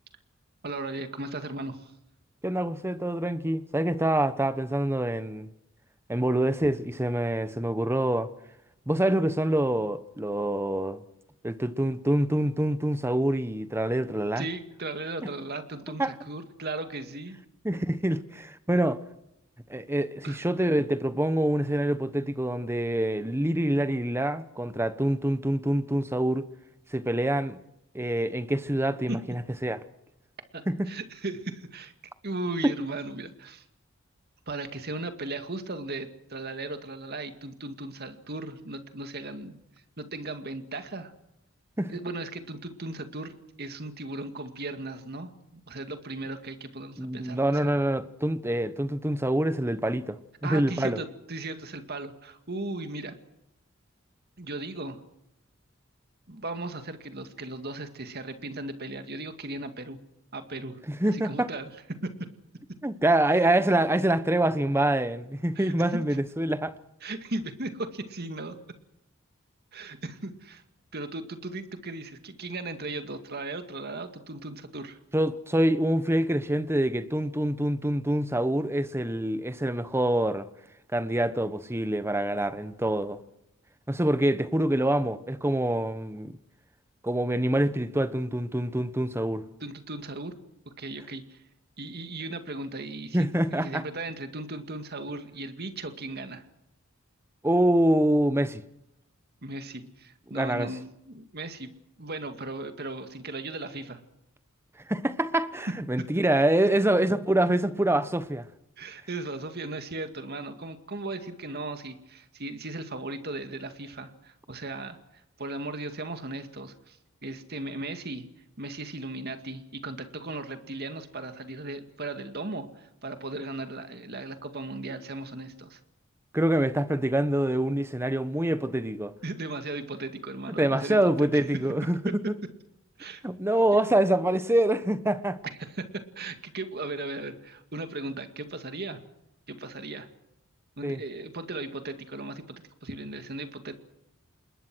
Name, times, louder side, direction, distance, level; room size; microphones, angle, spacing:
voice 1, 0.6-1.9 14.4-17.4 20.2-20.4 29.1-29.2 30.5-31.9 32.2-33.6 34.5-39.5 40.0-41.1 41.9-45.3 45.7-47.6 50.4-53.2 54.4-55.0 56.3-60.0 60.3-60.8 61.1-62.1 65.6-66.0 67.0-68.6 69.7-70.6 70.9-75.0 89.6-90.3 90.8-91.4 91.8-96.4 99.4-101.7 102.0-104.0 108.8-115.0 115.4-117.0 117.2-118.3 118.6-125.8 129.2-131.4 133.0-133.2 135.6-135.9 136.2-139.0 139.5-140.1 140.8-143.7, right 2 dB, 50° right, 2.1 m, -37 dB
voice 2, 2.4-5.5 6.1-8.3 8.9-11.0 11.4-14.4 16.0-16.1 17.6-19.0 19.7-26.5 26.9-27.6 27.9-29.8 30.7-30.9 41.8-41.9 47.0-51.0 60.9-61.5 62.8-66.7 75.1-80.5 80.9-83.2 83.9-86.4 87.0-89.4 93.1-93.8 97.4-98.6 100.3-100.7 104.9-108.4 126.3-129.1 130.6-132.2 133.2-135.4 140.8-141.0, right 1 dB, 10° right, 1.0 m, -26 dB
27.0 x 21.0 x 6.3 m
head